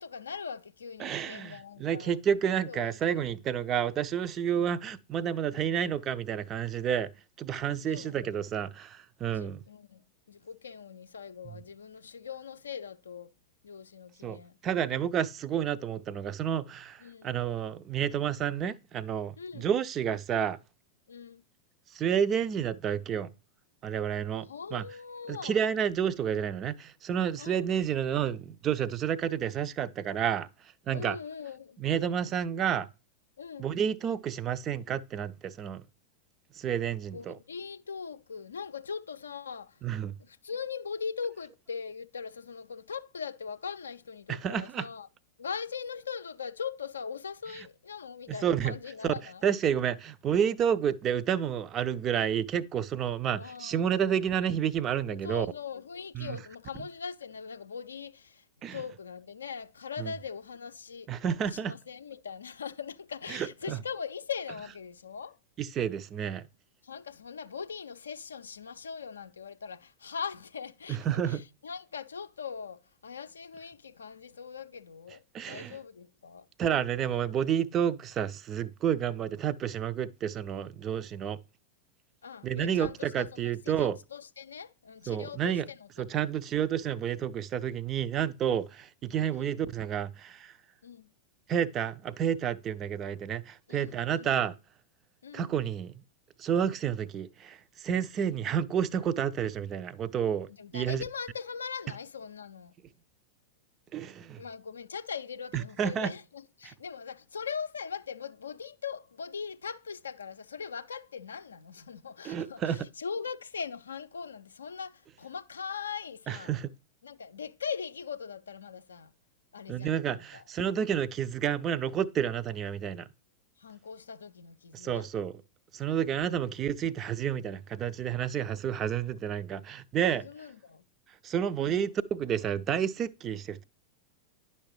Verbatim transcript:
とかなるわけ、急に。なんか結局なんか最後に言ったのが、私の修行はまだまだ足りないのかみたいな感じで、ちょっと反省してたけどさ、うそう、ん。うん、自己嫌悪に最後は自分の修行のせいだと、上司の機そう。嫌。ただね、僕はすごいなと思ったのが、その、あうん、の、ミネトマさんね、あの、うん、上司がさ、うん。スウェーデン人だったわけよ。我々の。はまあ、嫌いな上司とかじゃないのね。そのスウェーあ、デン人の上司はどちらかというと優しかったから、なんうんか、うんミネトマさんが、うん。ボディートークしませんかってなって、その、スウェーデン人ボデと。ィートーク、なんかちょっとさ、うん普通にボディートークって言ったらさ、そのこのタップだってわかんない人にとってはさ、外人の人にとってはちょっとさ、お誘いなのみたいそうだよ。な感じになそう。らない？確かにごめん。ボディートークって歌もあるぐらい、結構その、まあ、下ネタ的なね、響きもあるんだけど、そうそう、雰囲気をもう醸し出してね、なんかボディートークなんてね、うん。体でお話しませんみたいな、なんか、それしかも異性なわけでしょ？異性ですね。なんかそんなボディのセッションしましょうよなんて言われたら、はって、なんかちょっと怪しい雰囲気感じそうだけど、大丈夫ですか？ただね、でもボディートークさ、すっごい頑張ってタップしまくって、その上司の。あ、で、何ちゃんとしたが起きたかっていうその施と、術としてね、うん、治そう、療と何が、してのそう、ちゃんと治療としてのボディートークしたときに、なんと、いきなりボディートークさんが、うん、ペーター、あ、ペーターって言うんだけど、相手ね。ペーター、あなた、過うん。去に、小学生の時、先生に反抗したことあったでしょみたいなことをでも言い始め、誰でも当てはまらないそんなの。まあごめん、ちゃちゃ入れるわけじゃなくてね。でもさ、それをさ、待って、ボボディと、ボディでタップしたからさ、それ分かって何なの？その、小学生の反抗なんてそんな細かいさ、なんかでっかい出来事だったらまださ、あれじゃん。で、なんか、その時の傷がまだ残ってるあなたには、みたいな。反抗した時の傷。そうそう。その時あなたも傷ついたはずよ、みたいな形で話がすごい弾んでて、なんか。で、弾むんだ。そのボディートークでさ、大接近して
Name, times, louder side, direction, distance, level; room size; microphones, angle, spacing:
voice 1, 0.0-2.2 2.7-2.9 3.2-3.4 4.5-4.7 7.6-8.4 9.3-13.3 13.6-14.6 17.0-17.4 19.4-19.7 21.1-21.4 24.4-25.6 27.4-27.7 30.9-31.8 33.4-33.7 37.1-39.8 40.2-45.1 45.4-49.4 53.4-53.8 55.1-58.4 58.7-61.1 61.5-65.4 66.8-76.5 82.2-86.0 89.2-89.6 90.8-91.1 93.7-94.3 95.2-95.5 100.5-102.7 104.4-116.5 117.0-119.1 119.5-120.4 123.6-125.1 126.2-126.5 130.1-130.8 131.6-131.9, left 6 dB, 70° left, 0.4 m, -41 dB
voice 2, 1.0-7.1 7.4-9.6 14.2-14.4 14.6-20.6 21.9-23.3 23.8-24.8 25.3-30.5 30.9-31.2 31.8-32.9 33.6-35.8 36.6-37.4 39.8-40.1 44.3-44.8 48.3-48.7 49.0-49.1 49.4-55.5 56.2-56.4 58.6-58.8 60.0-60.1 61.1-61.7 63.3-63.8 65.6-66.4 70.9-71.4 75.3-75.8 76.6-81.4 82.4-84.0 85.1-85.6 86.0-90.5 91.5-94.5 95.3-95.9 96.4-100.5 100.7-101.0 103.9-104.4 105.5-106.1 112.2-112.8 116.3-116.7 119.7-123.1 124.8-125.3 125.7-130.3 131.2-133.6, right 8 dB, 30° right, 0.4 m, -30 dB
10.0 x 5.5 x 3.1 m
figure-of-eight pair, 90°, 0 cm